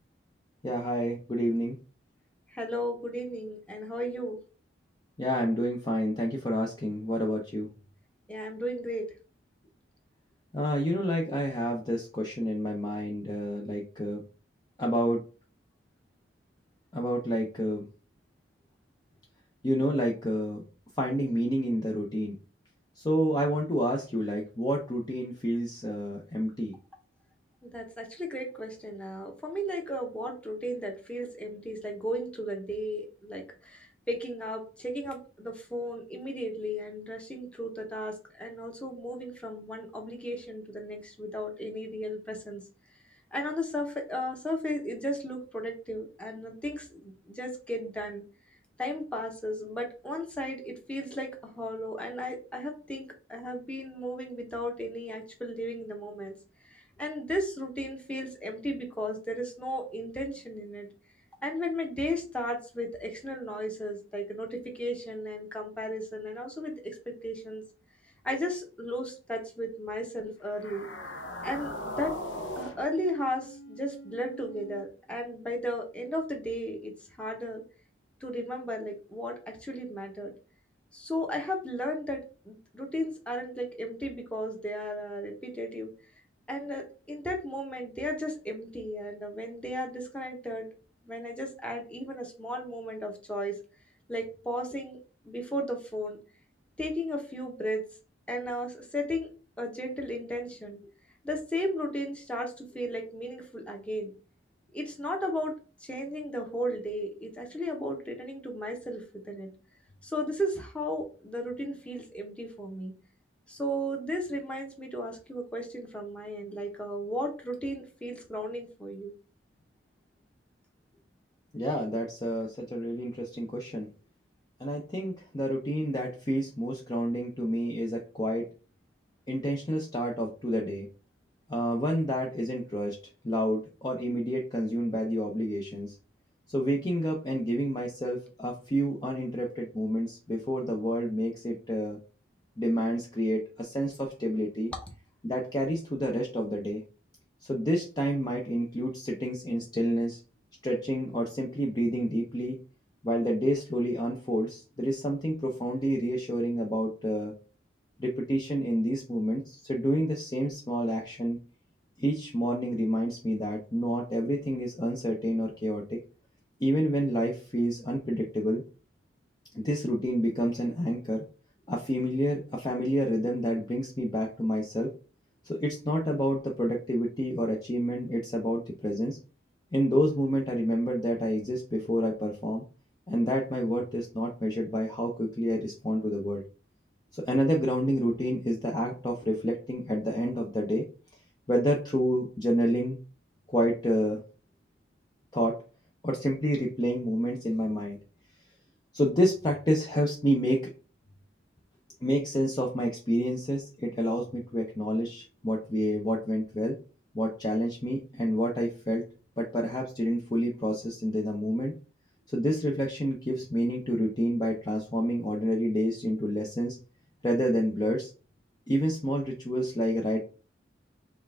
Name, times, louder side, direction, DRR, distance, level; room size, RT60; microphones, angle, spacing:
voice 1, 0.6-1.8 5.2-7.7 10.5-14.2 14.8-15.2 16.9-17.9 19.6-20.6 21.0-22.4 23.0-26.7 121.5-123.9 124.6-128.5 129.3-130.9 131.5-133.0 133.2-135.9 136.5-142.0 142.6-144.7 145.2-146.8 147.5-150.2 150.6-152.6 153.0-157.3 158.0-161.4 162.0-166.0 166.6-168.6 169.5-171.2 171.7-174.9 175.4-179.2 179.7-182.6 183.1-186.4 187.1-190.9 191.5-193.0 193.5-194.2 195.3-195.6 196.0-198.0 198.9-200.6 202.0-206.8 207.1-209.0 209.4-211.7 212.3-216.8 217.2-218.1 218.7-220.2, equal, 20° left, 0 dB, 0.6 m, -29 dB
voice 2, 2.5-4.4 8.3-9.1 27.6-42.6 43.3-48.2 48.8-56.3 56.6-60.9 61.4-67.6 68.2-70.9 71.4-72.1 72.6-76.9 77.2-77.6 78.2-80.3 80.9-85.9 86.5-90.7 91.0-93.5 94.1-95.0 95.2-96.2 96.8-97.8 98.3-99.3 99.6-100.8 101.2-104.1 104.7-109.5 110.0-112.9 113.5-119.1, equal, 5° left, 1 dB, 0.9 m, -35 dB
sound 1, 70.5-74.8, left 1 dB, 70° left, 0.7 m, -40 dB
5.4 x 2.4 x 3.4 m, 0.36 s
head